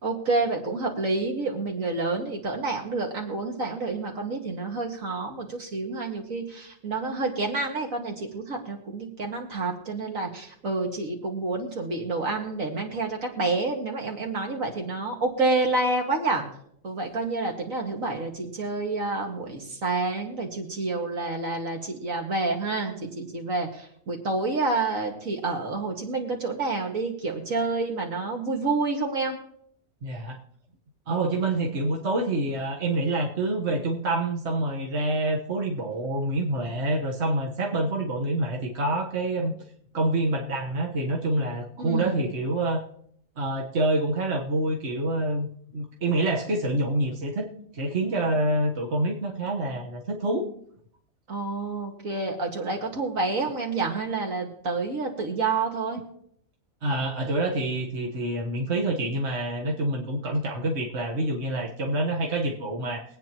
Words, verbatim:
Ok, vậy cũng hợp lý. Ví dụ mình người lớn thì cỡ nào cũng được, ăn uống sao cũng được, nhưng mà con nít thì nó hơi khó một chút xíu ha. Nhiều khi nó có hơi kén ăn đấy, con nhà chị thú thật nó cũng kén ăn thật, cho nên là ừ chị cũng muốn chuẩn bị đồ ăn để mang theo cho các bé. Nếu mà em em nói như vậy thì nó ok le quá nhở. Ừ, vậy coi như là tính là thứ bảy là chị chơi à, buổi sáng, rồi chiều chiều là là là chị à, về ha, chị chị chị về. Buổi tối à, thì ở Hồ Chí Minh có chỗ nào đi kiểu chơi mà nó vui vui không em? Dạ. Ở Hồ Chí Minh thì kiểu buổi tối thì ờ, em nghĩ là cứ về trung tâm xong rồi ra phố đi bộ Nguyễn Huệ, rồi xong rồi sát bên phố đi bộ Nguyễn Huệ thì có cái um, công viên Bạch Đằng á, thì nói chung là khu đó Ừ. thì kiểu ờ, ờ, chơi cũng khá là vui, kiểu ờ, em nghĩ là cái sự nhộn nhịp sẽ thích, sẽ khiến cho tụi con nít nó khá là là thích thú. Ok, ở chỗ đấy có thu vé không em nhỉ, hay là là tới ờ, tự do thôi? À, ở chỗ đó thì thì thì miễn phí thôi chị, nhưng mà nói chung mình cũng cẩn trọng cái việc là ví dụ như là trong đó nó hay có dịch vụ mà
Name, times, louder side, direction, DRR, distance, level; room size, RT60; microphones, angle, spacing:
voice 1, 0.0-16.5 16.8-29.4 41.8-42.3 51.3-56.0, right 3 dB, 75° right, 1 dB, 2.4 m, -28 dB
voice 2, 30.0-30.4 31.1-39.5 39.9-42.8 43.4-45.5 45.7-47.5 47.7-50.5 56.8-63.0, right 2 dB, 55° right, -1 dB, 1.6 m, -27 dB
23.0 x 9.0 x 3.0 m, 0.67 s
omnidirectional pair, 1.4 m